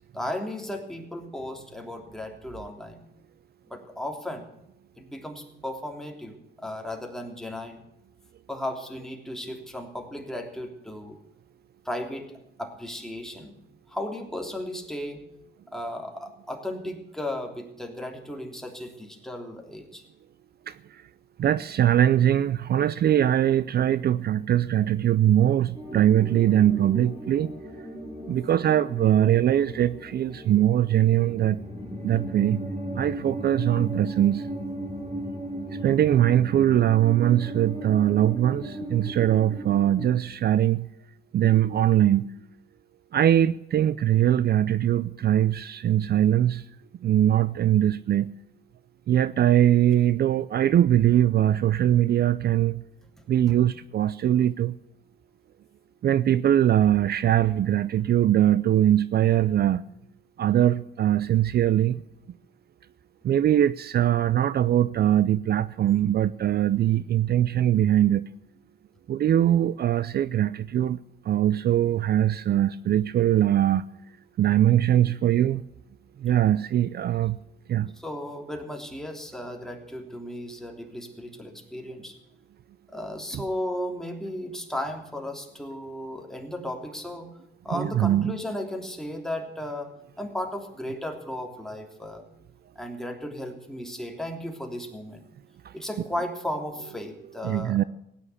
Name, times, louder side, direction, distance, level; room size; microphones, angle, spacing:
voice 1, 0.1-3.0 3.7-4.5 5.0-7.8 8.5-11.2 11.8-12.3 12.6-13.6 13.9-15.2 15.7-20.0 53.5-53.6 77.9-82.1 82.9-87.3 87.6-89.9 90.2-92.2 92.7-95.2 95.7-97.9, left 1 dB, ahead, 3.1 m, -35 dB
voice 2, 21.4-27.5 28.3-31.6 32.0-32.6 33.0-34.5 35.8-40.9 41.3-42.3 43.1-46.6 47.0-48.3 49.1-52.8 53.3-54.7 56.0-59.9 60.4-62.0 63.2-68.2 69.1-71.0 71.3-73.9 74.4-75.6 76.2-77.4 77.7-77.9 83.3-83.4 87.7-88.4 95.7-95.8 97.4-97.8, right 11 dB, 55° right, 0.5 m, -22 dB
sound 1, 25.7-40.1, right 1 dB, 30° right, 6.6 m, -36 dB
16.5 x 9.9 x 8.4 m
cardioid pair, 90°, 20 cm